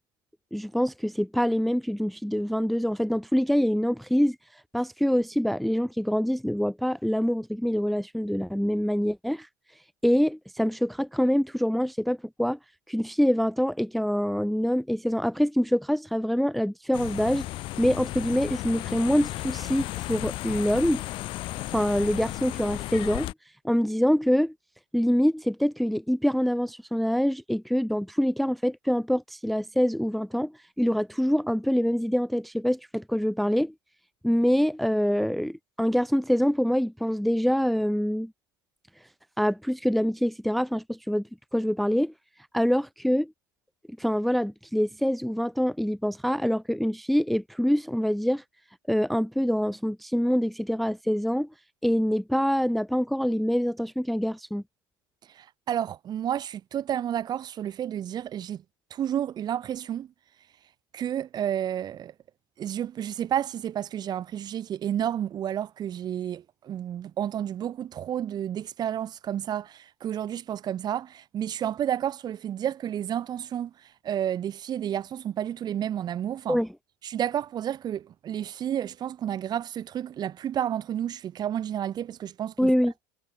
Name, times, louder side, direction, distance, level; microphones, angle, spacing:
voice 1, 0.5-9.5 10.0-12.6 12.9-17.5 17.8-21.0 21.7-23.3 23.6-24.5 24.9-33.7 34.2-38.3 39.4-41.2 41.5-42.1 42.5-43.3 44.0-48.4 48.9-51.5 51.8-54.6 76.5-76.7 82.6-82.9, equal, ahead, 0.5 m, -25 dB
sound 1, 16.9-23.3, left 18 dB, 55° left, 0.8 m, -34 dB
voice 2, 55.4-58.6 58.9-60.1 60.9-62.1 62.6-73.7 74.0-76.6 77.0-82.7, right 10 dB, 40° right, 1.8 m, -31 dB
hypercardioid pair, 90°, 11 cm